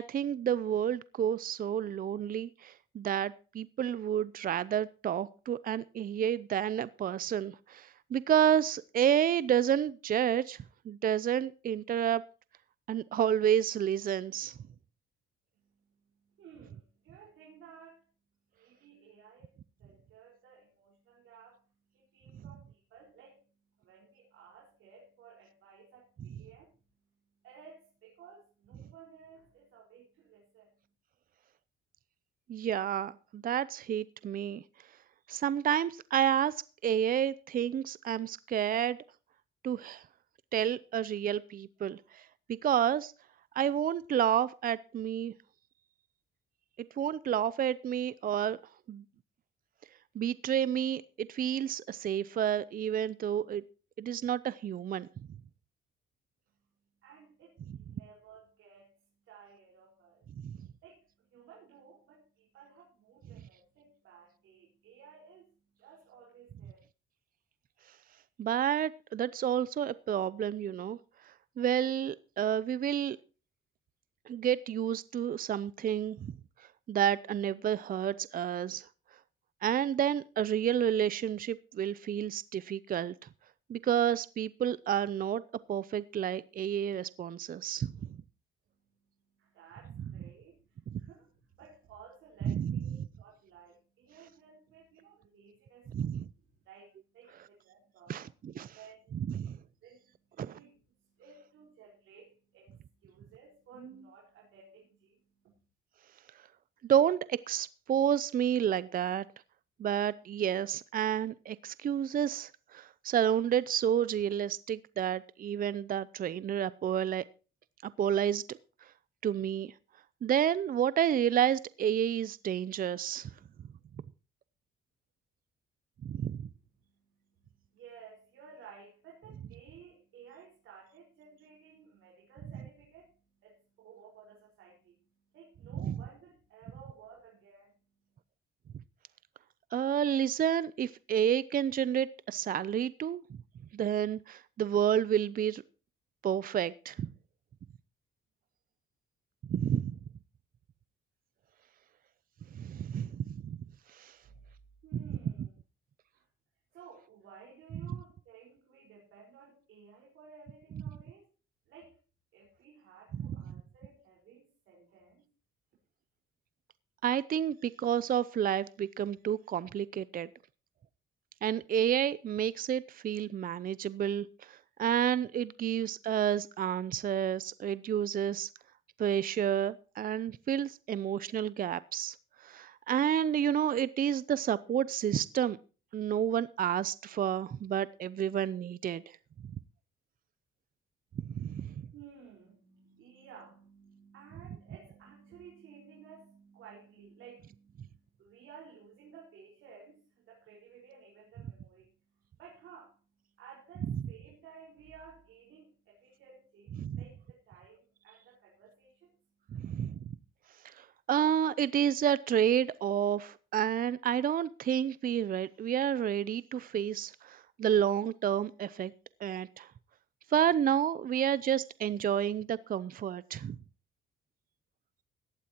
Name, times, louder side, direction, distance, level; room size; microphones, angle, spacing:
voice 1, 0.0-10.6 10.9-12.2 12.9-14.6 22.3-22.4 32.5-34.6 35.3-39.0 39.6-40.0 40.5-43.1 43.5-45.3 47.0-48.6 48.9-49.0 50.1-53.6 54.0-55.1 60.4-60.6 68.4-71.0 71.3-73.2 74.3-76.3 76.6-78.9 79.6-83.1 83.7-85.4 85.7-88.1 90.9-91.0 92.4-93.1 95.9-96.3 98.1-98.8 99.1-99.6 100.4-100.6 106.9-109.2 109.8-117.2 117.8-118.6 119.2-119.7 120.2-123.3 126.0-126.5 135.8-135.9 139.7-143.4 143.7-145.6 146.2-147.1 149.5-149.9 152.5-153.6 153.9-154.2 163.1-163.3 167.0-170.3 171.4-178.5 179.0-185.6 185.9-189.2 191.2-191.7 206.8-207.0 209.5-210.1 210.6-218.9 219.2-219.7 220.3-223.6, right 9 dB, 45° right, 0.5 m, -30 dB
voice 2, 15.5-18.1 18.5-21.6 21.9-23.5 23.8-26.7 27.4-30.7 57.0-59.0 59.2-60.3 60.8-65.5 65.8-66.8 88.9-89.0 89.4-96.1 96.6-98.3 98.7-99.5 99.8-105.6 126.5-135.0 135.3-137.8 154.2-154.4 154.8-155.5 156.1-156.3 156.7-161.3 161.7-162.0 162.3-165.3 191.9-203.0 203.4-209.1, right 6 dB, 80° right, 4.8 m, -56 dB
17.5 x 12.0 x 2.9 m
cardioid pair, 90°, 20 cm